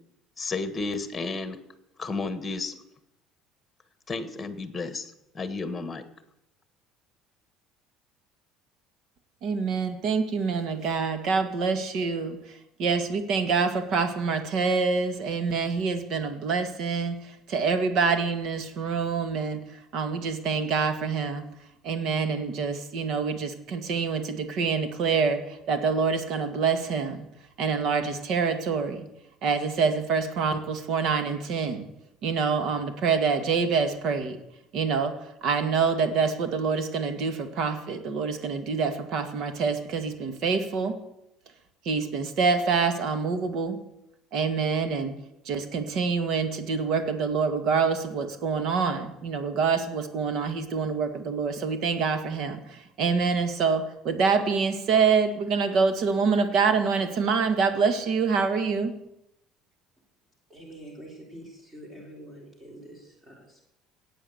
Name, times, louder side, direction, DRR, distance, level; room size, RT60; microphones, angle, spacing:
voice 1, 0.4-1.6 2.0-2.7 4.1-6.0, left 3 dB, 15° left, 10 dB, 1.6 m, -32 dB
voice 2, 9.4-21.5 21.8-27.3 27.6-29.1 29.4-31.9 32.2-34.4 34.7-41.0 41.9-43.8 44.3-45.2 45.5-59.0, right 5 dB, 55° right, 8 dB, 1.9 m, -26 dB
voice 3, 60.5-63.6, right 1 dB, 20° right, -1 dB, 3.7 m, -46 dB
17.0 x 9.1 x 7.9 m, 0.85 s
cardioid pair, 140°, 0 cm